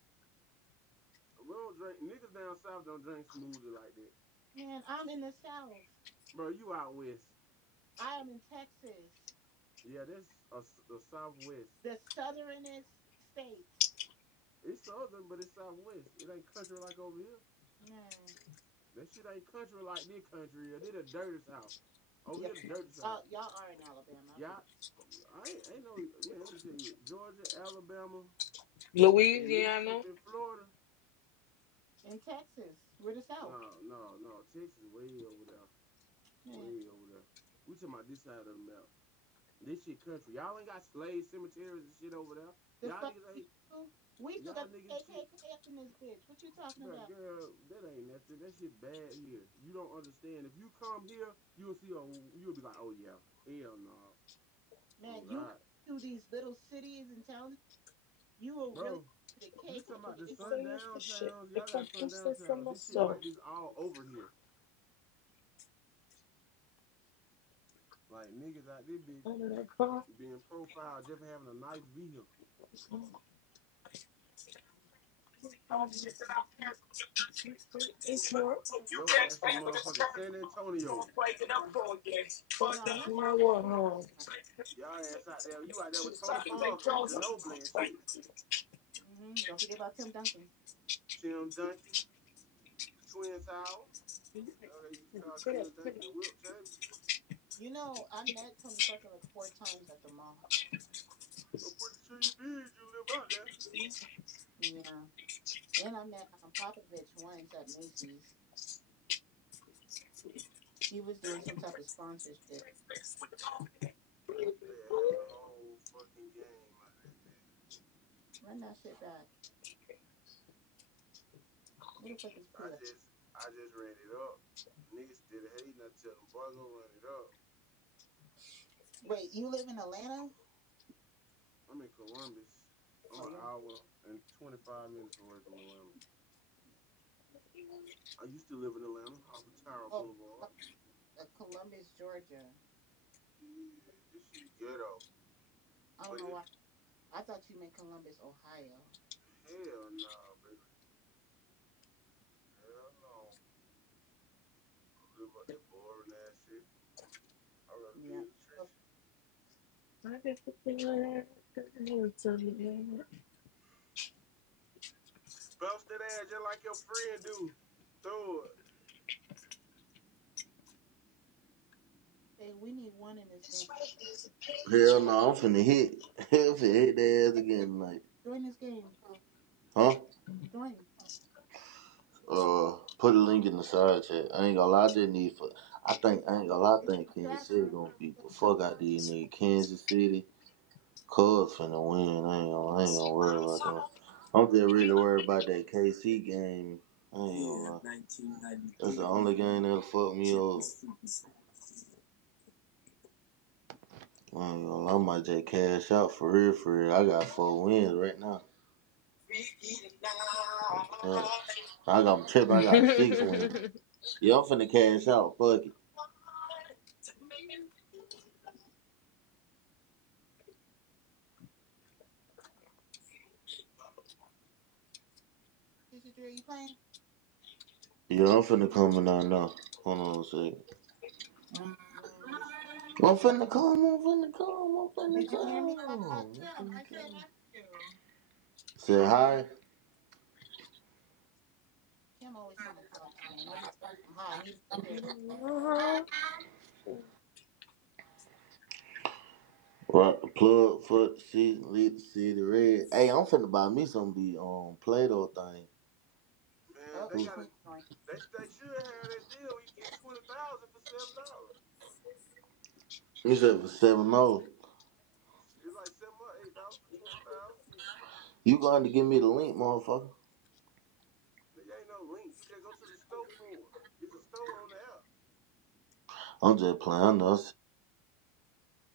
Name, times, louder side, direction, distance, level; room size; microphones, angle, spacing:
voice 1, 1.4-4.1 6.3-7.2 9.9-10.2 10.5-10.6 10.9-11.7 14.6-17.4 18.9-21.7 22.3-23.1 24.4-24.6 25.1-28.3 29.4-30.7 33.4-35.7 36.5-37.2 37.7-38.9 39.6-42.5 42.8-43.4 44.4-45.2 46.8-53.2 53.5-54.1 55.1-55.6 58.7-59.0 59.7-64.3 68.1-69.2 70.2-72.2 78.9-81.1 84.8-88.0 91.2-91.9 93.1-93.9 94.7-96.7 101.6-103.5 114.7-116.9 117.3-117.4 122.6-122.9 123.3-124.4 124.9-127.3 131.7-132.4 133.1-135.9 138.2-140.4 143.4-145.0 146.1-146.3 149.4-150.6 152.6-153.3 155.2-156.6 157.7-158.6 165.6-167.5 168.0-168.5 232.3-233.2 256.7-257.4 258.1-261.5 265.6-267.6 271.6-273.7 274.0-275.0, right 2 dB, 5° right, 0.5 m, -48 dB
voice 2, 4.5-5.8 8.0-9.3 11.8-12.8 13.2-13.6 17.8-18.3 22.3-22.5 23.0-24.4 32.0-33.5 36.4-36.7 42.8-43.1 43.7-43.9 44.2-47.1 55.0-55.5 55.9-57.6 58.4-59.0 59.4-59.8 60.4-60.5 62.9-63.2 82.7-83.1 83.6-83.9 89.0-90.5 97.6-100.4 104.6-105.1 105.8-108.3 110.9-112.6 118.4-119.3 122.0-122.8 128.4-128.7 129.0-130.3 133.1-133.5 136.6-136.7 139.9-140.0 141.2-142.6 146.0-146.4 147.1-148.9 157.9-158.2 158.6-158.7 172.4-173.7 178.2-178.9 180.5-180.8 186.1-186.2 187.2-187.7 188.4-188.5 225.9-226.8 231.9-232.4 235.1-237.3 237.5-238.0 238.9-239.3 242.2-243.7 244.0-245.0 256.9-257.8, right 4 dB, 40° right, 1.1 m, -47 dB
voice 3, 28.9-30.0 60.5-63.2 69.3-70.0 72.7-73.2 73.9-74.0 74.4-74.6 75.4-80.2 80.9-84.7 85.1-85.2 85.9-87.3 87.7-88.2 88.5-88.6 89.4-89.7 90.9-91.2 91.9-92.0 93.7-93.8 94.3-94.7 95.1-96.3 97.1-97.2 98.7-99.0 99.6-99.7 100.5-101.0 101.5-101.9 102.2-102.3 103.1-103.2 103.7-104.7 105.3-105.8 106.5-106.6 108.0-108.1 108.6-108.8 109.1-109.2 109.9-110.5 110.8-110.9 111.2-111.4 112.9-113.9 114.3-115.4 119.6-119.7 121.8-121.9 132.2-132.3 137.5-138.1 144.3-144.4 150.0-150.1 155.5-155.6 160.0-160.4 160.7-161.3 161.6-163.2 164.0-164.1 164.8-164.9 165.3-165.5 166.9-167.0 169.1-169.2 173.4-175.1 180.3-180.5 182.4-182.5 185.9-186.0 189.0-189.1 189.6-189.7 192.9-193.9 194.8-195.3 197.2-199.1 200.2-201.2 201.7-201.8 207.3-207.5 209.3-211.7 212.5-213.7 214.0-214.2 216.0-216.6 217.2-217.7 217.9-218.2 223.5-223.9 227.5-227.6 237.8-237.9 243.0-243.1 244.9-246.1 246.9-247.1 261.0-261.1 262.0-262.2 262.9-263.0 266.9-267.0 267.3-267.4, left 13 dB, 75° left, 0.5 m, -35 dB
voice 4, 174.7-178.0 179.8-180.1 181.5-181.8 182.3-190.2 191.1-193.8 194.3-196.8 197.1-197.8 198.8-200.7 203.9-204.0 204.3-208.4 211.0-211.4 211.9-213.5 214.2-215.7 228.1-230.6 231.5-231.9 232.2-236.2 236.6-237.2 237.7-237.9 238.8-239.5 242.6-242.7 243.2-243.9 245.0-245.1 245.8-246.4 248.7-249.3 249.9-255.6 257.1-257.3 263.2-264.5 267.1-267.2 267.8-270.1 276.1-277.5, right 12 dB, 70° right, 0.4 m, -28 dB
2.4 x 2.2 x 2.5 m
supercardioid pair, 155°, 9 cm